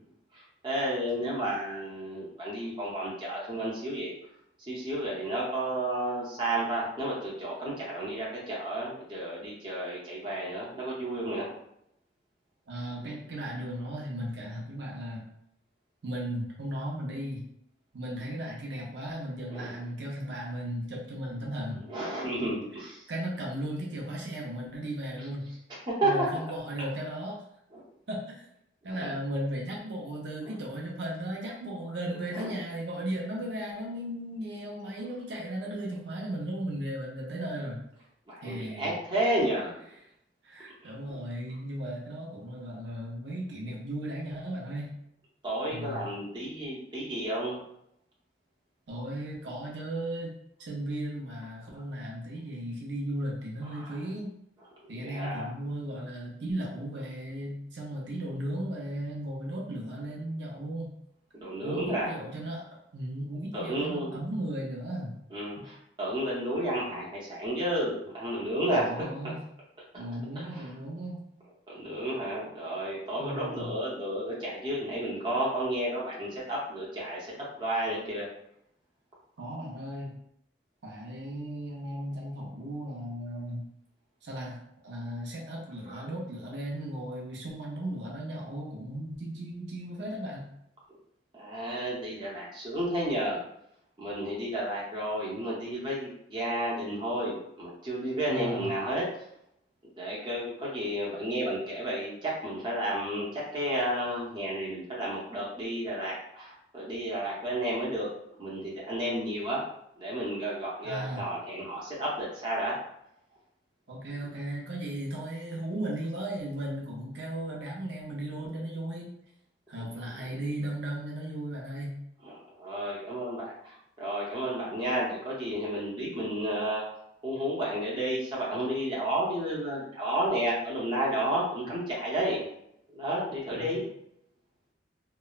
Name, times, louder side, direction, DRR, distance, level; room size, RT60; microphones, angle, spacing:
voice 1, 0.3-4.1 4.7-11.5 19.5-19.7 21.8-23.1 25.2-25.3 26.0-26.1 27.7-27.8 28.9-29.1 30.4-30.6 32.3-32.5 38.3-39.8 40.8-41.2 45.4-47.6 53.7-53.9 54.8-55.5 61.3-62.1 63.5-64.2 65.3-68.9 69.9-70.0 70.3-70.7 71.7-77.3 77.6-78.3 85.9-86.0 91.3-93.4 94.0-99.0 100.0-108.1 108.4-109.6 110.0-112.7 119.8-119.9 120.2-120.4 122.2-126.8 127.2-132.4 132.9-133.9, right 1 dB, 25° right, -6 dB, 0.7 m, -32 dB
voice 2, 12.7-15.2 16.0-17.4 17.9-21.8 23.1-25.5 26.0-27.4 28.1-28.4 28.8-37.8 38.4-38.9 40.4-44.9 45.7-46.1 48.9-50.3 50.6-54.3 54.9-61.0 61.6-62.7 62.9-65.1 65.6-65.7 68.7-69.4 69.9-71.2 73.2-73.7 79.4-80.1 80.8-83.6 84.2-84.6 84.8-90.5 98.3-98.7 110.8-111.3 113.9-119.1 119.7-122.0 133.5-133.8, right 1 dB, 75° right, -2 dB, 0.6 m, -36 dB
3.0 x 2.0 x 2.4 m, 0.75 s
head